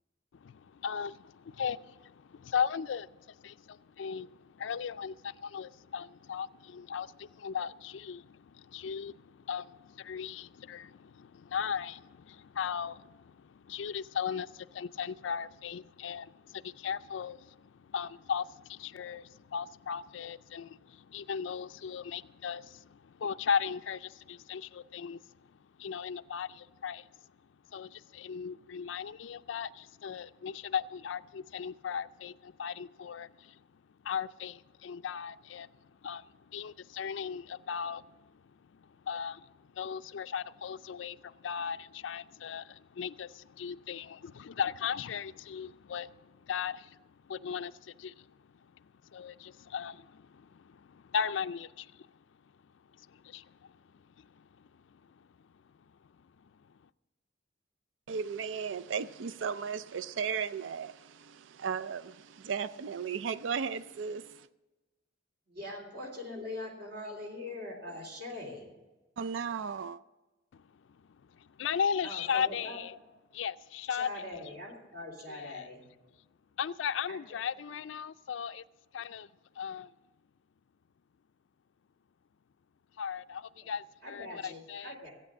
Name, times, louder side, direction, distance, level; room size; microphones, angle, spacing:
voice 1, 0.3-27.1 27.7-33.6 34.0-38.3 38.7-52.1 52.9-53.8 54.2-55.3 56.4-56.5 70.5-70.6 70.9-71.0 71.6-72.9 73.3-74.1 75.3-75.7 76.6-78.6 78.9-79.3 79.6-79.9 83.0-84.9, left 7 dB, 85° left, 0.4 m, -37 dB
voice 2, 58.1-64.5 69.2-70.0, right 6 dB, 90° right, 0.4 m, -35 dB
voice 3, 65.5-68.8 72.0-72.8 73.9-75.8 77.1-77.2 83.5-83.7 84.0-85.1, left 1 dB, 60° right, 3.4 m, -42 dB
15.5 x 8.5 x 6.1 m
head